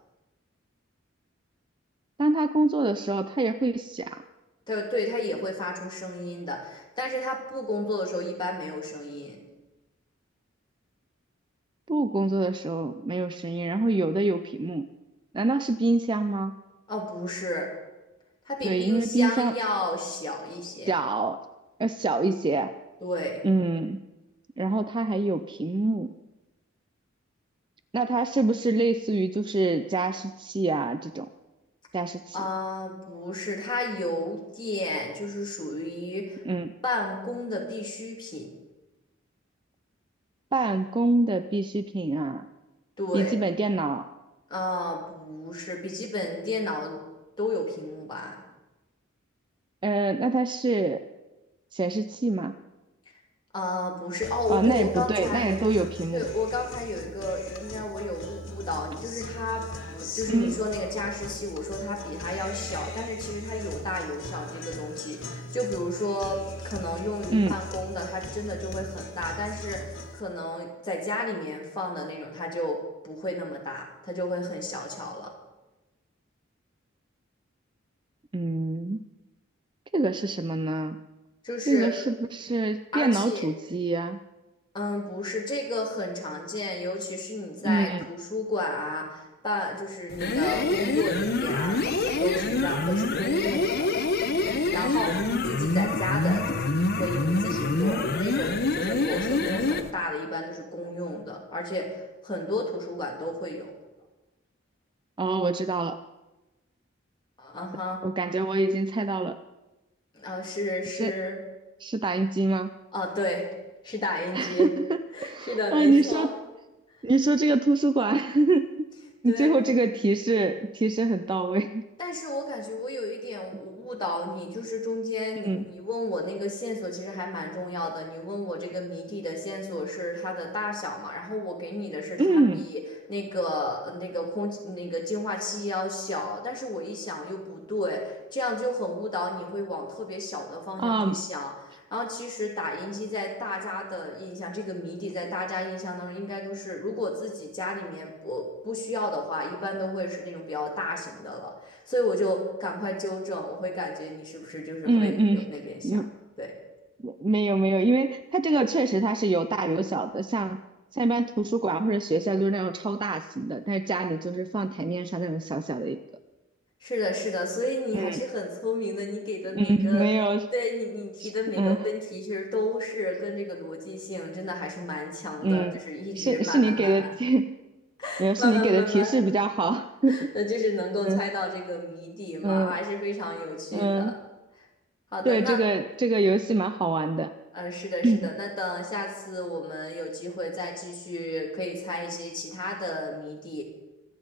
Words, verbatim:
当他工作的时候，他也会想。它对它也会发出声音的，但是它不工作的时候一般没有声音。不工作的时候没有声音，然后有的有屏幕，难道是冰箱吗？哦，不是，它比对，因冰为冰箱要小一些。小，要小一些，对，嗯，然后它还有屏幕，那它是不是类似于就是加湿器啊这种加湿器？啊、不是，它有点就是属于嗯，办公的必需品。办公的必需品啊，笔记对，本电脑，啊、不是，笔记本电脑都有屏幕吧？呃，那它是显示器吗？啊、不是，哦，哦，那对，我也不对，那刚才，也都有屏对，幕。我刚才有一个，应该我有误误导你，就是它不，就是你说那个加湿器，我说它比它要小，但是其实它有大有小这个东西。就比如说，可能用于办嗯，公的，它真的就会很大，但是可能在家里面放的那种，它就不会那么大，它就会很小巧了。嗯，这个是什么呢？就这个是不是，是而电脑主且机呀？嗯，不是，这个很常见，尤其是你在图嗯，书馆啊，办就是你的工作地点啊，可能都经常会去用的。然后你自己在家的，就是你可以自己用那种，就是如果说没有很大的，一般都是公用的，而且很多图书馆都会有。哦，我知道了，啊哈，我感觉我已经猜到了，啊是是是是打印机吗？啊，对，是打印机，是的，哦，你说没错，你说这个图书馆，你最后这对。个提示提示很到位。但是我感觉我有一点误导你，就是中间你你嗯，问我那个线索其实还蛮重要的，你问我这个谜底的线索是它的大小嘛，然后我给你的是它嗯，比那个那个空气那个净化器要小，但是我一想又不对，这样就很误导你会往特别小的方向去啊，想，然后其实打印机在大家的印象，这个谜底在大家印象当中应该都是，如果自己家里面不不需要的话，一般都会是那种比较大型的了。所以我就赶快纠正，我会感觉你是不是就是嗯会有那嗯，边想，嗯，对，没有没有，因为它这个确实它是有大有小的，像像一般图书馆或者学校就是那种超大型的，但是家里就是放台面上那种小小的一个。是的，是的，所以你还是嗯很聪明的，你给的每嗯，个，没有，对你你提的每个问嗯题，其实都是跟这个逻辑性真的还是蛮强的，就嗯，是一直是是慢你给的慢慢慢，提，没有，是慢慢你给的提示比慢慢，较好。呃，就是能够猜到这个谜底嘛，还是嗯非常有趣嗯，的。好的，对，这那个这个游戏蛮好玩的。嗯，是的，是的。那等下次我们有机会再继续，可以猜一些其他的谜底。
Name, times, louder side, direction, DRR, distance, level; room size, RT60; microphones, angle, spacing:
voice 1, 2.2-4.2 11.9-14.9 15.3-16.5 18.6-19.5 20.9-21.5 21.8-22.7 23.4-24.0 24.6-26.1 27.9-31.3 31.9-32.4 36.5-36.7 40.5-42.4 43.1-44.1 49.8-51.0 51.7-52.5 54.5-56.2 60.3-60.5 67.3-67.6 78.3-79.0 79.9-81.0 81.7-84.2 87.6-88.1 105.2-106.0 108.0-109.4 110.9-111.1 111.8-112.7 114.3-116.3 117.0-118.7 119.2-121.8 125.4-125.6 132.2-132.6 140.8-141.2 154.9-155.5 155.8-156.1 157.0-160.6 160.9-166.0 167.9-168.2 169.5-170.5 171.2-171.8 175.4-175.8 176.2-177.6 178.2-180.3 181.0-181.2 182.4-182.7 183.7-184.1 185.2-187.3 188.0-188.3, right 2 dB, 25° right, 12 dB, 0.5 m, -25 dB
voice 2, 4.7-9.4 16.9-17.7 18.5-20.9 23.0-23.4 32.3-36.4 36.8-38.5 43.0-43.3 44.5-47.0 47.4-48.4 53.5-55.4 56.1-59.6 59.9-75.3 81.4-82.0 82.9-83.5 84.7-93.9 94.7-103.7 107.4-108.0 110.1-111.4 112.9-113.5 113.8-114.7 115.1-116.3 119.3-119.5 122.0-132.8 133.1-156.0 156.4-156.5 166.8-170.1 170.5-177.2 178.0-179.2 180.1-184.1 185.1-185.6 187.5-193.6, left 1 dB, 25° left, -1 dB, 3.0 m, -32 dB
Guitar, 54.2-70.2, left 1 dB, 85° left, 2.0 m, -40 dB
sound 1, 90.1-99.9, left 3 dB, 55° left, 1.0 m, -26 dB
25.0 x 9.3 x 5.3 m, 1.0 s
head